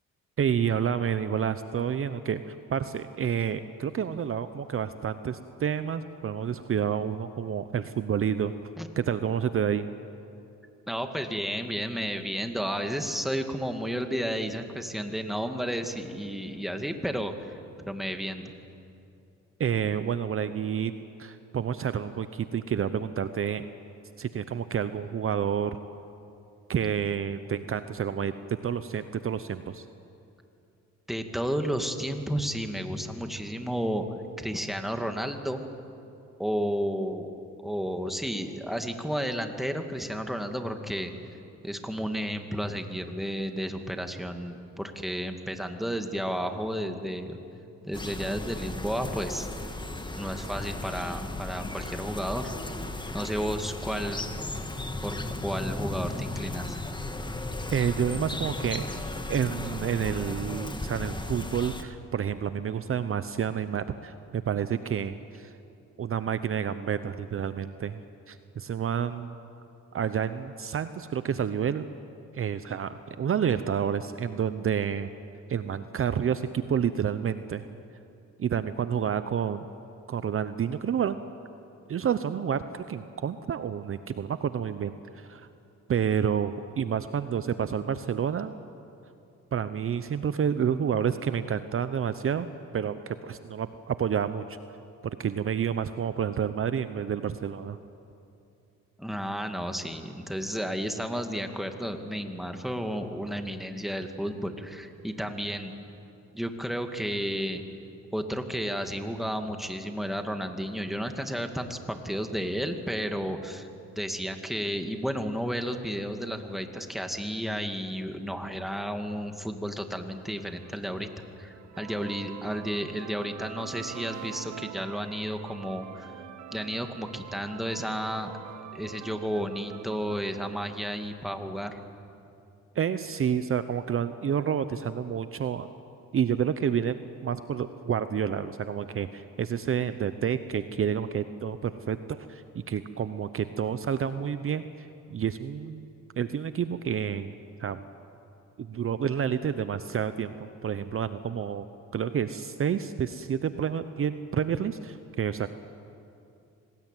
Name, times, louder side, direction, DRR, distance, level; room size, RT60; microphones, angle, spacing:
voice 1, 0.4-9.9 19.6-20.9 21.2-23.6 24.2-25.8 26.7-29.9 57.7-59.0 59.3-65.5 66.0-68.0 68.3-69.4 69.9-71.9 72.3-75.1 75.5-77.6 78.4-79.7 80.1-81.2 81.9-85.5 85.9-88.5 89.5-92.5 92.7-94.6 95.0-97.8 132.7-135.7 136.1-136.9 137.2-145.9 146.2-147.3 147.6-147.8 148.6-151.7 151.9-155.5, right 8 dB, 45° right, 12 dB, 0.9 m, -29 dB
voice 2, 10.9-18.5 31.1-34.0 34.4-35.6 36.4-37.3 37.6-41.1 41.6-47.4 47.9-49.5 50.2-52.5 53.1-54.3 55.0-55.2 55.4-56.8 99.0-105.7 106.3-107.6 108.1-113.7 114.0-121.1 121.4-126.1 126.5-128.3 128.7-131.8, equal, ahead, 5 dB, 2.3 m, -32 dB
sound 1, 47.9-61.8, left 2 dB, 15° left, 1.7 m, -35 dB
sound 2, 120.2-132.0, right 11 dB, 75° right, 1.4 m, -45 dB
26.5 x 19.5 x 9.2 m, 2.7 s
cardioid pair, 90°, 30 cm